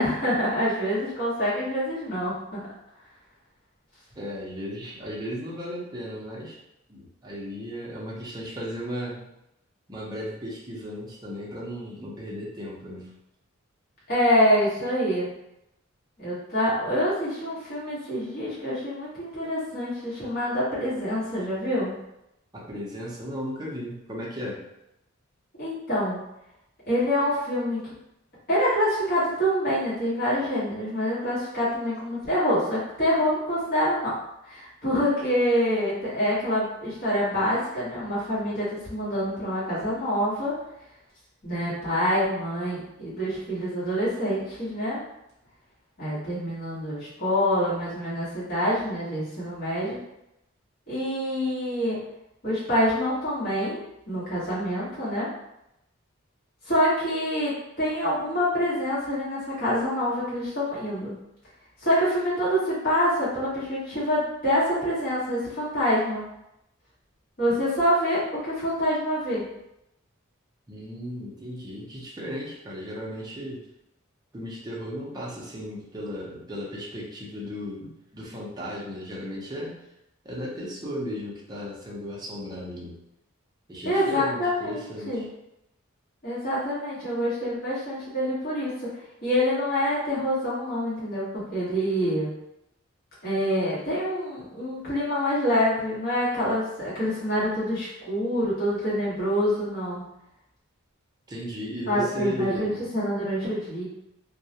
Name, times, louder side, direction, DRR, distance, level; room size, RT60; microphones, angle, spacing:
voice 1, 0.0-2.3 14.1-15.3 16.2-21.9 25.6-26.2 26.9-27.9 28.5-34.1 34.4-40.5 41.4-45.0 46.0-50.0 50.9-52.0 52.4-53.8 54.1-55.3 56.6-57.5 57.8-61.1 61.8-66.3 67.4-69.4 83.8-85.2 86.2-88.9 89.2-92.3 93.2-100.0 101.9-103.8, equal, 45° left, -10 dB, 1.0 m, -26 dB
voice 2, 4.2-6.6 6.9-9.3 9.9-13.1 22.5-24.6 70.7-73.6 74.3-79.7 80.2-83.0 83.7-85.3 101.3-102.8, equal, 20° right, -4 dB, 0.5 m, -35 dB
2.3 x 2.0 x 2.7 m, 0.84 s
head